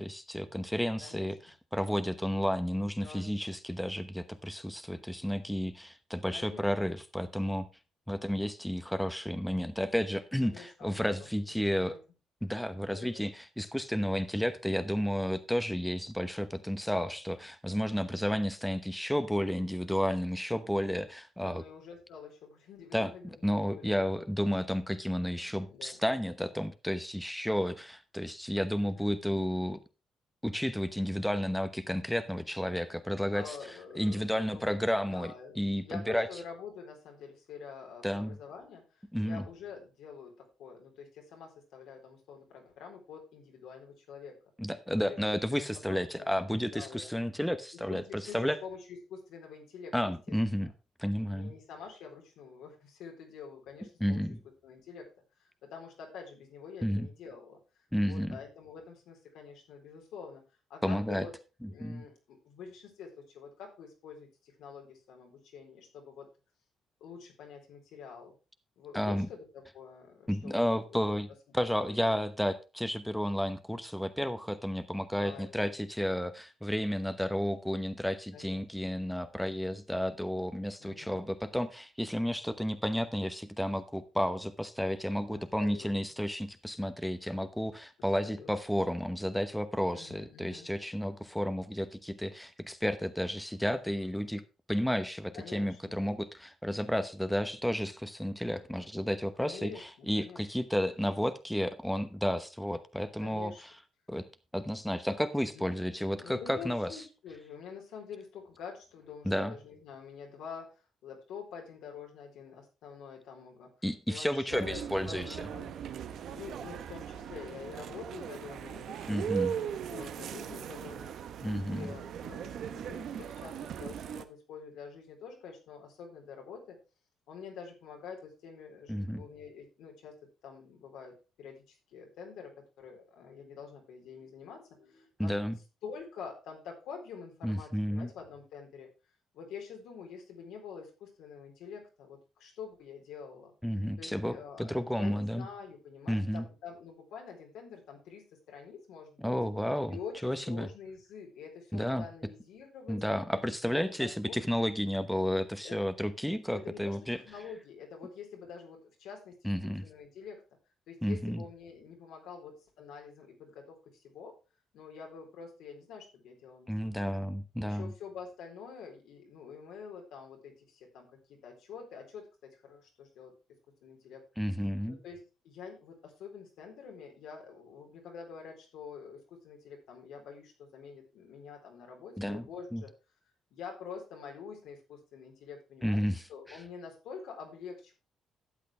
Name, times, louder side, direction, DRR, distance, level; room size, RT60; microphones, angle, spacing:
voice 1, 0.0-1.4 1.7-7.7 8.1-11.9 12.4-21.6 22.9-23.1 23.4-29.8 30.4-33.6 34.0-36.3 38.0-38.4 39.1-39.4 44.6-48.6 49.9-50.7 51.0-51.5 54.0-54.4 56.8-57.1 57.9-58.4 60.8-61.3 61.6-62.0 68.9-69.3 70.3-71.3 71.5-94.4 94.7-103.7 104.1-104.3 104.5-106.9 109.2-109.5 113.8-115.4 119.1-119.5 121.4-121.9 128.9-129.2 135.2-135.6 137.4-138.1 143.6-145.5 146.1-146.4 149.2-150.0 150.2-150.7 151.7-152.0 152.9-157.2 159.4-159.8 161.0-161.4 166.7-167.9 174.4-175.0 182.2-182.8 185.8-186.6, equal, 5° left, 10 dB, 0.9 m, -32 dB
voice 2, 1.0-1.5 3.0-3.5 6.3-6.7 10.4-11.3 11.8-12.0 12.9-13.3 17.8-18.3 21.4-24.0 25.4-26.0 28.7-29.2 33.3-34.9 35.1-44.4 44.9-45.2 45.5-47.1 47.7-50.1 50.5-50.7 51.3-54.2 54.6-55.1 55.4-57.6 58.0-60.4 60.7-61.3 61.7-66.3 67.0-68.3 68.8-71.2 71.6-72.1 75.1-75.7 78.3-78.9 80.8-81.3 85.2-86.1 88.2-88.5 89.9-90.7 95.3-96.0 99.4-100.5 103.2-103.6 105.5-113.7 114.1-115.7 116.2-121.1 121.6-126.8 127.3-130.2 130.4-135.4 135.8-138.9 139.3-143.5 144.0-149.4 149.9-153.0 153.6-154.5 155.6-155.8 156.5-160.4 160.9-164.3 164.7-167.1 167.6-173.3 173.8-174.2 174.9-182.9 183.5-187.9, left 6 dB, 85° left, 2 dB, 4.0 m, -47 dB
sound 1, 114.5-124.2, right 8 dB, 70° right, 1.0 m, -39 dB
12.0 x 8.4 x 3.3 m, 0.30 s
cardioid pair, 90°, 0 cm